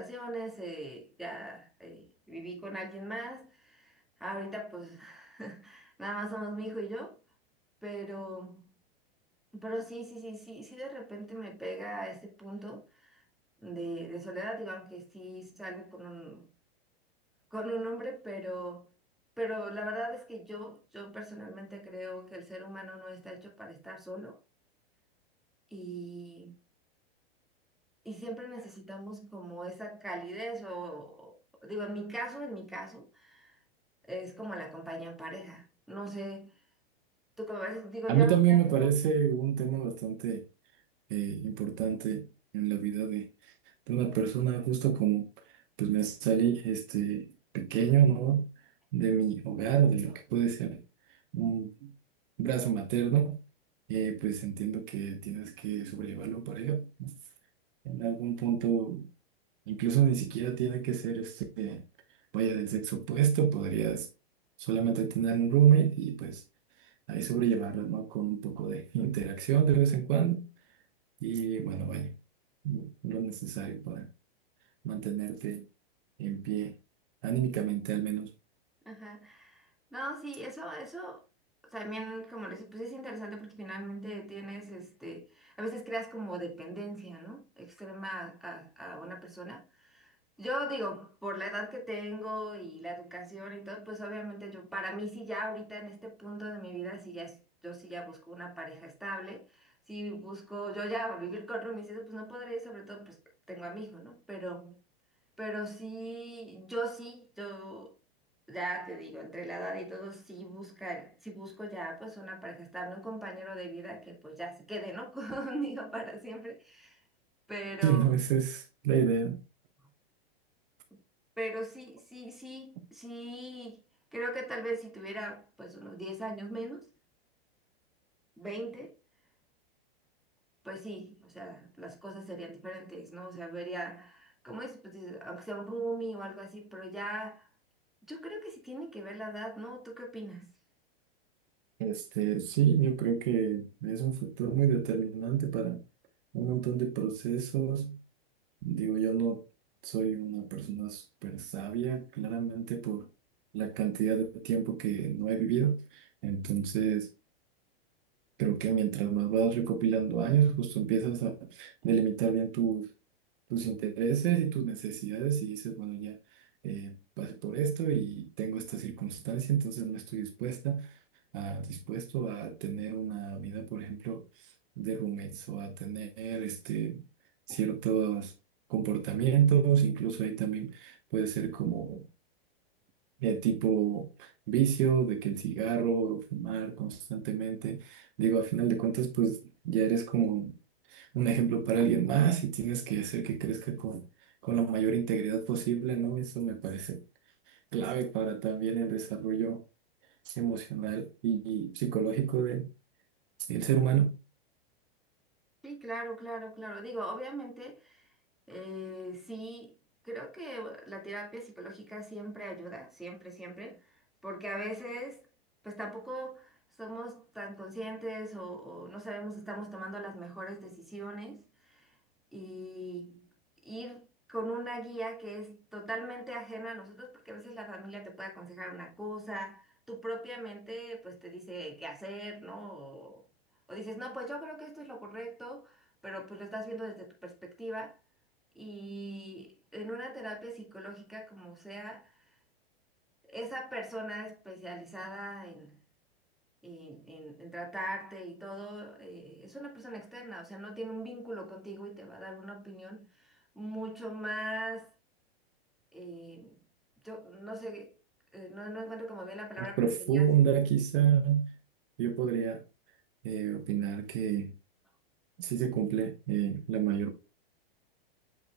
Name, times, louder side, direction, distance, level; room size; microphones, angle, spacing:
voice 1, 0.0-7.2 7.8-8.7 9.5-13.2 13.6-16.5 17.5-18.9 19.4-24.4 25.7-26.5 28.0-31.3 31.6-33.6 34.1-36.5 37.4-38.9 78.9-81.2 81.7-103.2 103.5-104.8 105.4-107.9 108.5-117.0 117.5-118.1 120.9-121.0 121.4-123.8 124.1-126.9 128.4-128.9 130.6-137.5 138.1-140.5 177.5-177.6 205.6-208.1 208.5-209.7 210.0-214.0 214.2-215.2 215.6-221.9 222.3-223.2 223.6-233.2 233.7-238.0 238.6-242.1 243.3-245.8 246.6-254.9 255.9-256.6 257.0-257.9 258.3-260.3, right 1 dB, ahead, 2.0 m, -40 dB
voice 2, 38.1-40.4 41.1-42.3 42.5-43.3 43.9-45.3 45.8-48.5 48.9-50.8 51.3-51.9 52.4-53.4 53.9-57.2 57.8-59.1 59.7-61.8 62.3-64.1 64.6-66.4 67.1-70.5 71.2-72.2 72.6-74.1 74.8-75.6 76.2-76.7 77.2-78.3 117.8-119.4 141.8-145.8 146.3-148.0 148.6-149.4 149.8-153.1 153.5-157.1 158.4-162.9 163.5-166.2 166.6-170.9 171.3-174.2 174.8-177.0 177.5-178.3 178.7-182.0 183.2-189.4 189.6-190.5 190.9-194.0 194.4-197.0 197.5-199.6 200.3-202.7 203.5-204.2 259.6-261.5 262.0-262.6 263.2-264.5 265.4-267.1, right 9 dB, 60° right, 1.1 m, -29 dB
8.3 x 5.2 x 2.3 m
hypercardioid pair, 120°, 31 cm